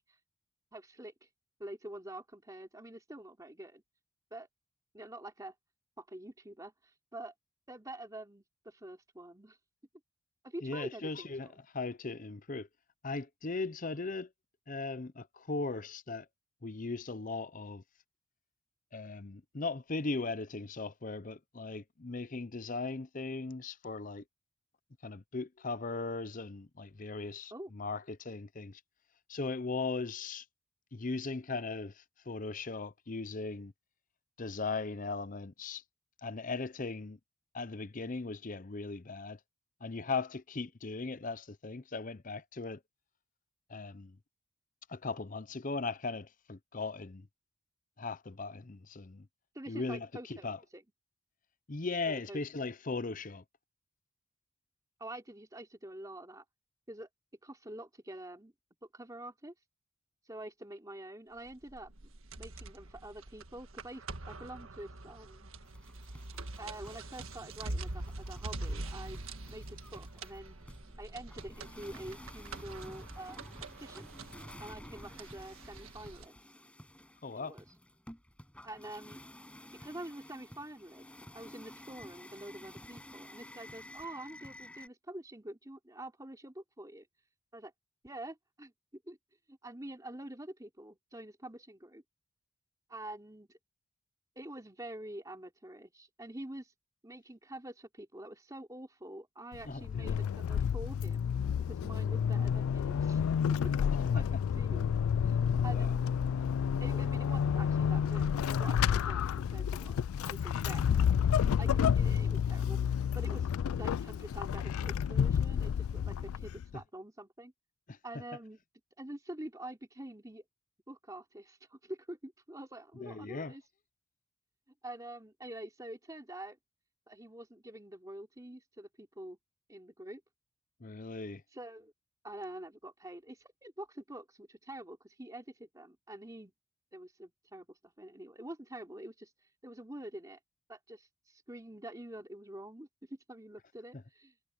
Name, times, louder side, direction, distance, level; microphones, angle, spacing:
voice 1, 0.7-1.3 1.6-3.8 4.3-4.5 4.9-5.5 6.0-7.3 7.7-9.6 10.4-11.5 27.5-27.7 49.5-50.8 52.1-52.4 55.0-56.4 56.9-57.1 57.4-58.5 58.9-59.5 60.2-62.1 62.4-65.5 66.6-70.6 71.0-74.1 74.6-76.4 77.4-77.6 78.6-79.2 79.7-81.1 81.3-87.1 87.5-87.7 88.0-89.2 89.5-92.0 92.9-93.5 94.3-96.7 97.0-101.3 101.7-103.2 103.6-103.7 104.1-104.8 105.2-105.9 106.8-110.0 110.3-111.0 111.6-113.5 113.8-117.5 118.0-118.6 119.0-120.4 120.9-123.6 124.8-126.6 127.1-129.4 129.7-130.2 131.5-131.9 132.2-136.5 136.9-139.3 139.6-140.4 140.7-144.3, right 1 dB, 15° right, 3.2 m, -47 dB
voice 2, 10.6-11.5 11.7-12.7 13.0-14.3 14.7-16.3 16.6-17.8 18.9-24.2 25.0-28.8 29.3-30.4 30.9-33.7 34.4-35.8 36.2-37.2 37.5-39.4 39.8-42.8 43.7-44.2 44.9-47.3 48.0-49.3 49.7-50.6 51.7-53.4 77.2-77.5 99.6-100.2 104.1-104.2 105.7-105.9 117.9-118.0 122.9-123.5 130.8-131.4, left 3 dB, 40° left, 0.7 m, -38 dB
sound 1, 61.5-76.3, right 2 dB, 80° right, 1.6 m, -44 dB
sound 2, 65.7-84.9, left 1 dB, 5° left, 6.0 m, -52 dB
Vehicle / Accelerating revving vroom / Squeak, 99.5-116.7, left 7 dB, 85° left, 0.3 m, -30 dB
head